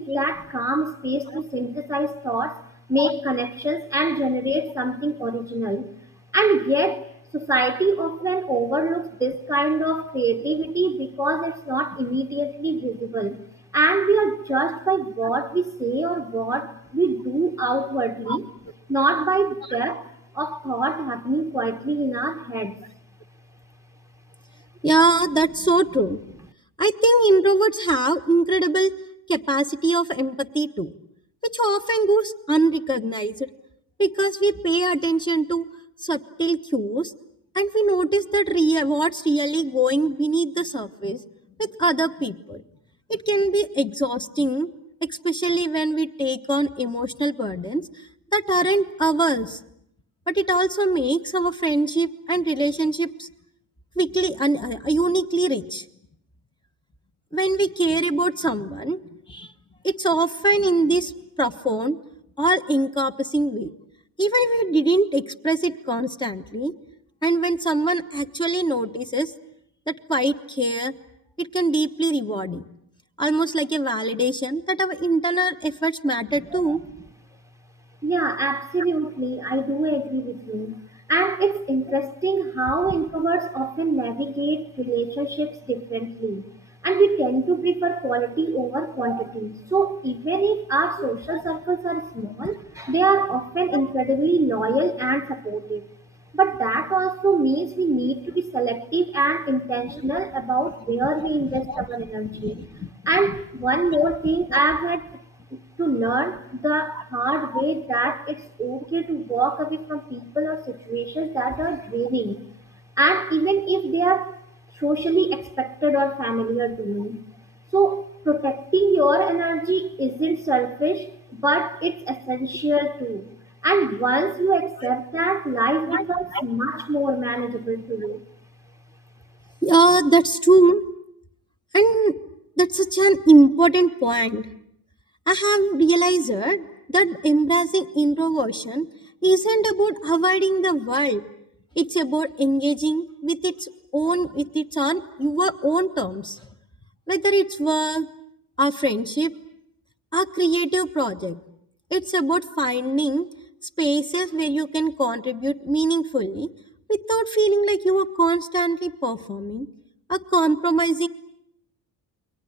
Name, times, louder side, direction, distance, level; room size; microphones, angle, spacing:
voice 1, 0.0-2.6 2.9-5.9 6.3-7.1 7.3-13.4 13.7-18.5 18.9-20.1 20.3-22.8 76.5-76.8 78.0-80.8 81.1-86.4 86.8-95.9 96.3-105.2 105.5-112.4 113.0-114.4 114.7-117.2 117.7-123.3 123.6-128.2, right 2 dB, 5° right, 1.1 m, -24 dB
voice 2, 24.8-26.2 26.8-28.9 29.3-30.9 31.5-33.5 34.0-35.6 36.0-37.1 37.5-41.2 41.6-42.6 43.1-44.7 45.0-47.8 48.3-49.6 50.3-53.3 54.0-55.8 57.3-59.0 59.3-59.5 59.8-61.1 61.4-62.0 62.4-63.7 64.2-66.7 67.2-69.3 69.9-70.9 71.4-72.6 73.2-76.8 82.9-83.0 91.0-91.4 93.7-93.8 101.2-101.8 102.3-102.7 104.5-104.6 107.5-107.6 108.0-108.1 124.8-124.9 125.9-126.0 126.3-126.4 128.1-128.2 129.6-130.8 131.7-132.1 132.6-134.4 135.3-138.9 139.2-141.2 141.7-146.4 147.1-148.1 148.6-149.3 150.1-151.4 151.9-153.3 153.8-156.5 156.9-159.7 160.1-161.1, right 2 dB, 10° left, 1.2 m, -22 dB
29.5 x 23.0 x 8.6 m
cardioid pair, 120°, 43 cm